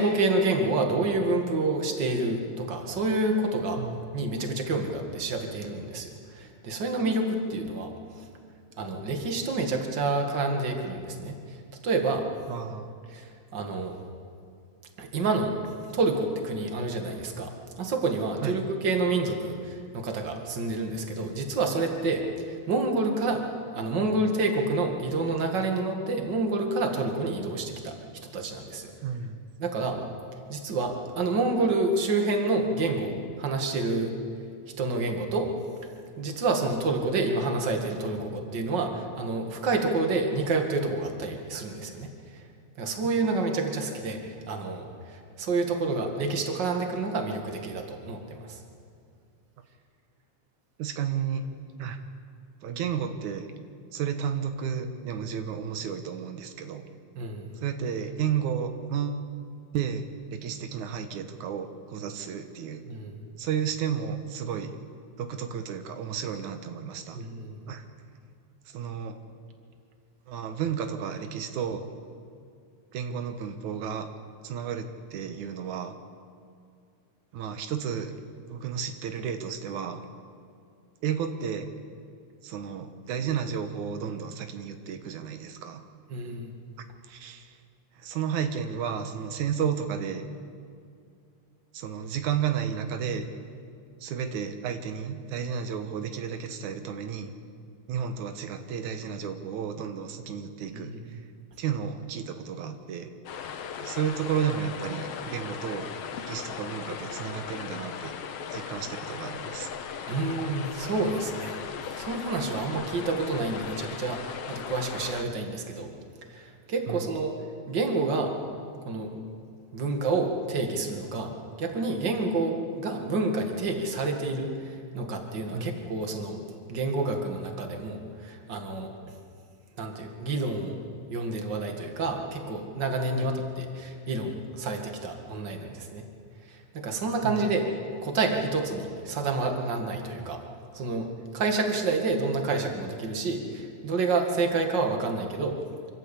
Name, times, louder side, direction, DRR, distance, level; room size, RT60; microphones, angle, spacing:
voice 1, 0.0-3.8 4.1-7.9 8.2-8.3 8.8-12.2 13.1-13.9 15.0-15.5 15.9-23.4 23.7-27.9 28.2-28.9 29.6-30.0 30.5-34.1 34.8-35.5 36.2-42.4 42.8-48.6 57.2-57.6 62.9-63.2 67.1-67.6 86.1-86.5 100.7-101.0 110.1-115.9 116.3-117.3 117.7-118.3 118.9-119.1 119.7-126.4 126.7-128.9 129.8-130.8 131.1-136.0 136.5-137.7 138.0-140.4 140.7-141.1 141.3-145.6, right 3 dB, 40° right, 3 dB, 2.4 m, -28 dB
voice 2, 3.8-4.3 12.5-12.9 18.4-18.6 29.0-29.4 50.8-51.5 51.8-52.0 52.6-53.5 53.9-56.9 57.6-59.3 59.7-62.8 63.4-64.8 65.2-67.2 67.7-67.8 68.7-69.2 70.3-71.9 72.9-74.1 74.4-75.9 77.3-78.1 78.5-80.0 81.0-81.7 82.4-85.8 87.0-87.6 88.0-90.3 91.7-93.3 94.0-97.3 97.9-101.2 101.6-103.1 103.8-105.9 106.3-108.1 108.5-109.7 116.9-117.1 125.5-125.8 133.2-133.3 137.2-137.4, right 7 dB, 90° right, 7 dB, 2.6 m, -32 dB
sound 1, 103.3-115.2, left 7 dB, 65° left, 1.9 m, -38 dB
25.5 x 14.5 x 8.4 m, 2.3 s
omnidirectional pair, 3.3 m